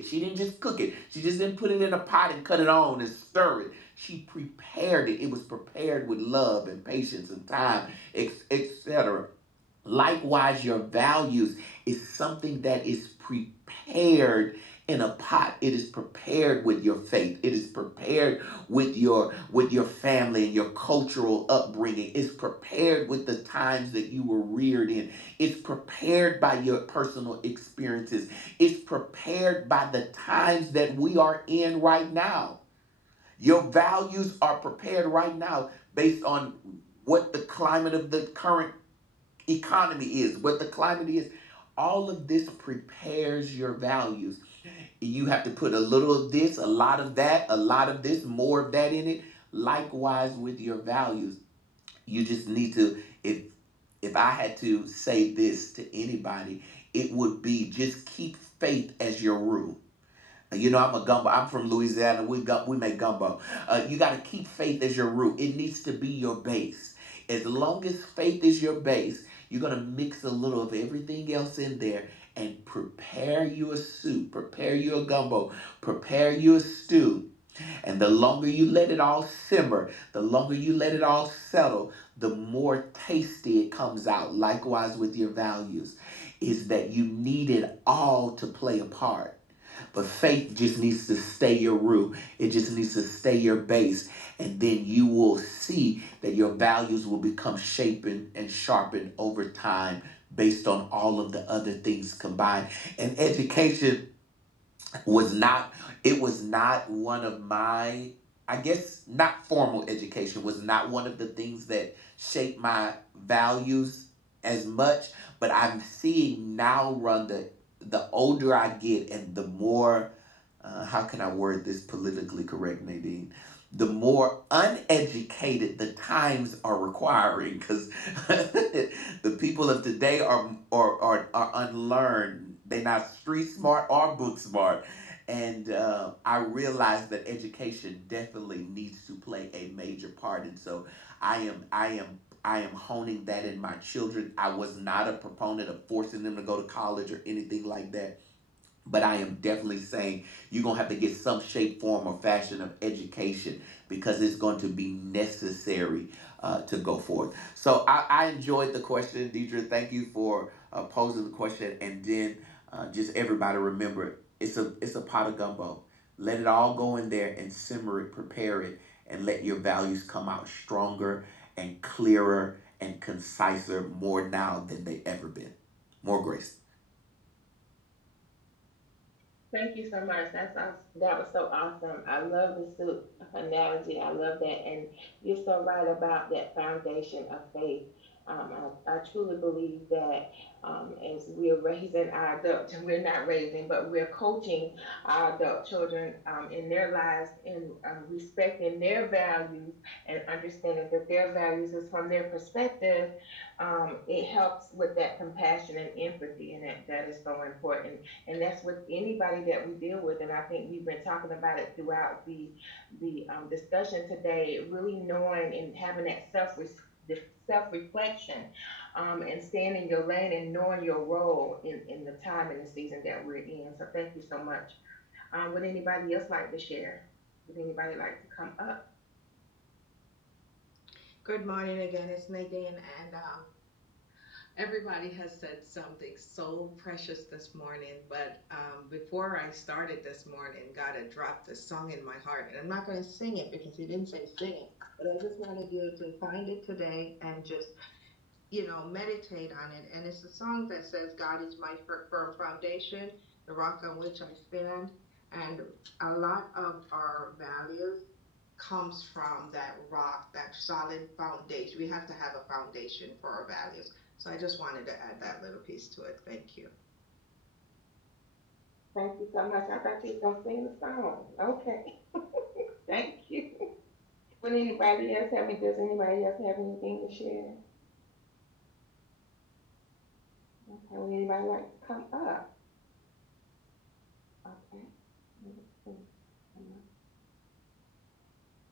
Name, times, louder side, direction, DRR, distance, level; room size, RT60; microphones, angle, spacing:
voice 1, 0.0-9.2 9.9-32.5 33.4-36.8 37.1-38.7 39.5-51.3 52.1-53.4 54.0-58.3 58.6-59.7 60.2-77.2 77.5-89.3 89.6-104.0 104.9-108.1 108.5-114.0 114.4-117.5 117.8-120.1 120.6-142.1 142.4-148.1 148.9-164.1 164.4-165.8 166.2-168.7 169.1-172.5 172.8-175.5 176.0-176.5, right 1 dB, 10° right, 2 dB, 0.8 m, -28 dB
voice 2, 179.5-187.8 188.3-216.7 217.0-217.2 217.5-227.0 227.5-228.8 268.9-271.9 272.3-273.4 274.4-277.6 280.7-282.4 284.4-284.9 285.4-285.5 285.9-286.1 286.5-286.8, left 1 dB, 35° left, 1 dB, 2.2 m, -32 dB
voice 3, 230.9-233.5 234.2-248.1 248.5-253.1 253.5-254.9 255.3-255.7 256.0-258.0 258.6-263.9 264.2-266.7, left 2 dB, 65° left, 4 dB, 1.7 m, -38 dB
9.4 x 4.5 x 4.4 m, 0.36 s
head